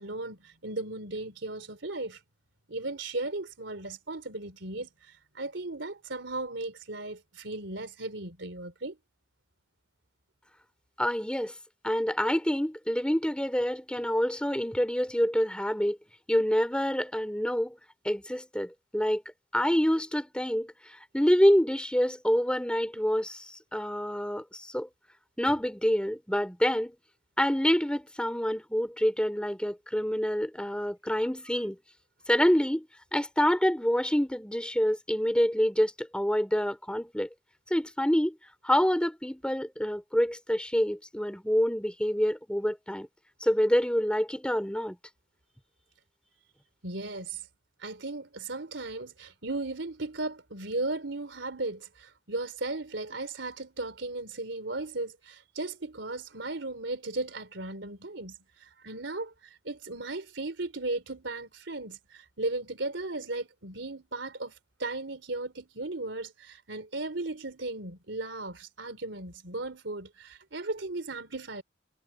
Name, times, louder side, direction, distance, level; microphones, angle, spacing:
voice 1, 0.0-2.2 2.7-4.9 5.3-9.0 46.8-47.4 47.8-59.3 59.6-64.5 64.8-71.6, right 2 dB, 80° right, 3.3 m, -36 dB
voice 2, 11.0-11.5 11.8-16.0 16.3-17.8 18.0-19.2 19.5-24.9 25.4-27.0 27.4-31.8 32.3-32.9 33.1-37.3 37.7-38.4 38.6-43.1 43.4-45.0, equal, 5° left, 2.9 m, -27 dB
head